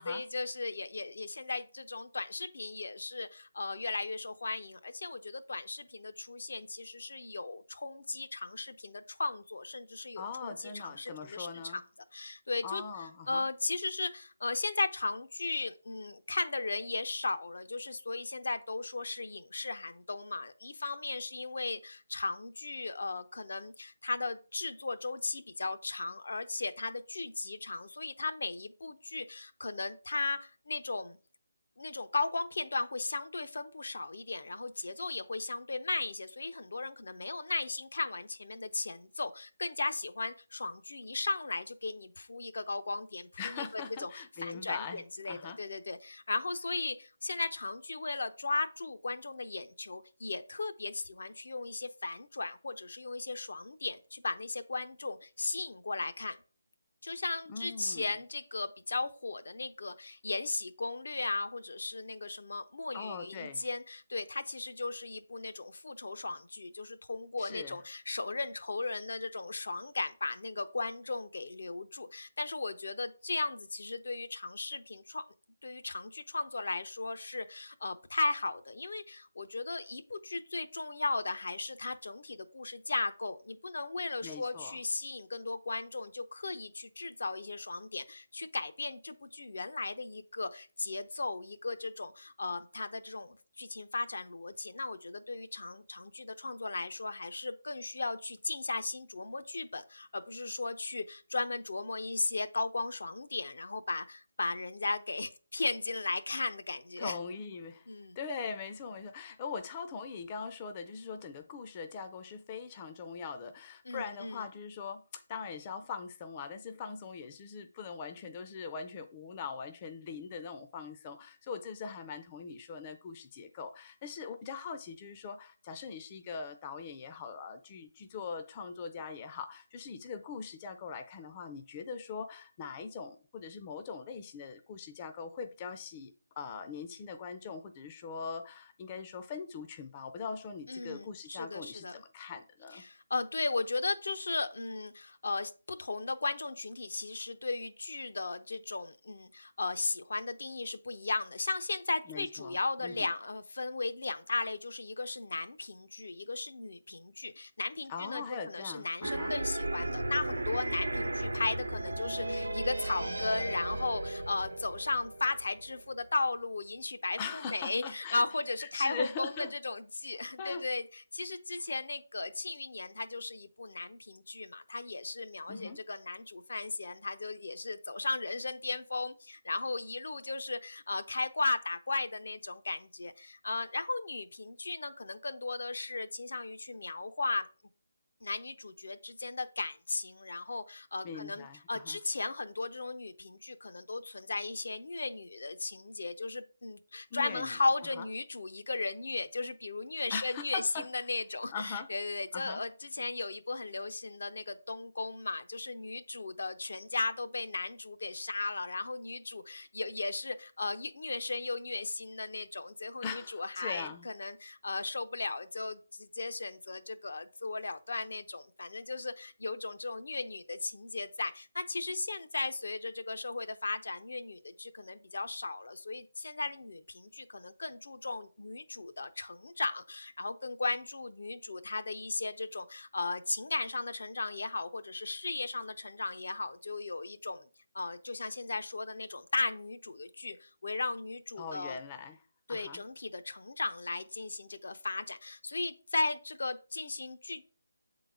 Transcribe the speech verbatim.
所以就是也也也现在这种短视频也是呃越来越受欢迎，而且我觉得短视频的出现其实是有冲击长视频的创作，甚至是有冲哦，击真的，长视怎么频的说呢？市场的。对，就哦，嗯哼，呃其实是呃现在长剧嗯看的人也少了，就是所以现在都说是影视寒冬嘛。一方面是因为长剧呃可能它的制作周期比较长，而且它的剧集长，所以它每一部剧可能它那种那种高光片段会相对分布少一点，然后节奏也会相对慢一些，所以很多人可能没有耐心看完前面的前奏，更加喜欢爽剧一上来就给你铺一个高光点，铺一个这种反转点明白，之类的。对啊哈，对对，然后所以现在长剧为了抓住观众的眼球，也特别喜欢去用一些反转，或者是用一些爽点去把那些观众吸引过来看。就像之嗯，前这个比较火的那个《延禧攻略》啊，或者是那个什么《墨哦，雨云对，间》，对，它其实就是一部那种复仇爽剧，就是通过那种是，手刃仇人的这种爽感，把那个观众给留住。但是我觉得这样子其实对于长视频创对于长剧创作来说是呃不太好的，因为我觉得一部剧最重要的还是它整体的故事架构，你不能为了说去没错。吸引更多观众，就刻意去制造一些爽点，去改变这部剧原来的一个节奏，一个这种呃它的这种剧情发展逻辑。那我觉得对于长长剧的创作来说，还是更需要去静下心琢磨剧本，而不是说去专门琢磨一些高光爽点，然后把把人家给骗进来看的感觉。同意，没嗯对，没错没错。而我超同意你刚刚说的，就是说整个故事的架构是非常重要的，不然的话嗯嗯，就是说，当然也是要放松啊，但是放松也是是不能完全都是完全无脑、完全零的那种放松。所以我真的是还蛮同意你说的那个故事结构。但是我比较好奇，就是说，假设你是一个导演也好啊，剧剧作创作家也好，就是以这个故事架构来看的话，你觉得说哪一种或者是某种类型的故事架构会比较吸呃年轻的观众，或者是说应该是说分族群吧？我不知道说你这个故嗯，是的，事架构你是怎么是的。看的呢？呃，对，我觉得就是，嗯，呃，不同的观众群体其实对于剧的这种，嗯，呃，喜欢的定义是不一样的。像现在最主没错，要的两，嗯哼，呃，分为两大类，就是一个是男频剧，一个是女频剧。男频剧呢，哦，还有就可能是这样，男生更啊哈，喜欢的。那很多男频剧拍的可能就是一个草根，然后呃，走上发财致富的道路，迎娶白富美，啊，或者是开是，后宫的这种剧，对对。其实之前那个《庆余年》它就是一部男频剧嘛，它也是描写这嗯哼，个男主范闲，他就也是走上人生巅峰，然后一路就是呃开挂打怪的那种感觉。呃，然后女频剧呢，可能更多的是倾向于去描画男女主角之间的感情，然后呃，可能明白，呃之啊哈，前很多这种女频剧可能都存在一些虐女的情节，就是嗯专门虐女，薅着啊哈，女主一个人虐，就是比如虐身虐心的那种。啊哈，对对对，就呃啊哈，之前有一部很流行的那个东宫嘛，就是女主的全家都被男主给杀了，然后女主也也是呃又虐身又虐心的那种，最后女主这样，还可能呃受不了，就直接选择这个自我了断那种，反正就是有种这种虐女的情节在。那其实现在随着这个社会的发展，虐女的剧可能比较少了，所以现在的女频剧可能更注重女主的成长，然后更关注女主她的一些这种呃情感上的成长也好，或者是事业上的成长也好，就有一种呃，就像现在说的那种大女主的剧，围绕女主哦，的原来，啊对哈，整体的成长来进行这个发展，所以在这个进行剧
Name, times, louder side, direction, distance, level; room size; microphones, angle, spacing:
voice 1, 0.0-11.8 12.1-12.8 13.3-31.2 31.8-56.4 57.0-75.2 75.6-107.2 107.9-108.2 113.8-114.4 140.7-142.0 142.7-169.3 169.6-187.5 188.2-237.5 237.7-241.8 242.5-247.5, left 3 dB, 65° left, 0.7 m, -36 dB
voice 2, 10.2-11.8 12.6-13.5 43.4-45.6 57.5-58.1 62.9-63.7 67.4-67.8 84.2-84.8 107.0-107.9 108.2-142.8 152.1-153.1 157.9-159.3 167.2-168.2 168.6-169.5 170.4-170.6 175.5-175.8 191.0-192.0 197.1-197.6 198.0-198.1 200.1-200.9 201.5-201.9 202.3-202.6 213.0-214.1 241.4-242.2 242.5-242.8, left 5 dB, 25° left, 0.6 m, -41 dB
cat axe, 159.0-165.8, right 2 dB, 80° right, 0.9 m, -35 dB
7.7 x 3.9 x 4.8 m
figure-of-eight pair, 150°, 0 cm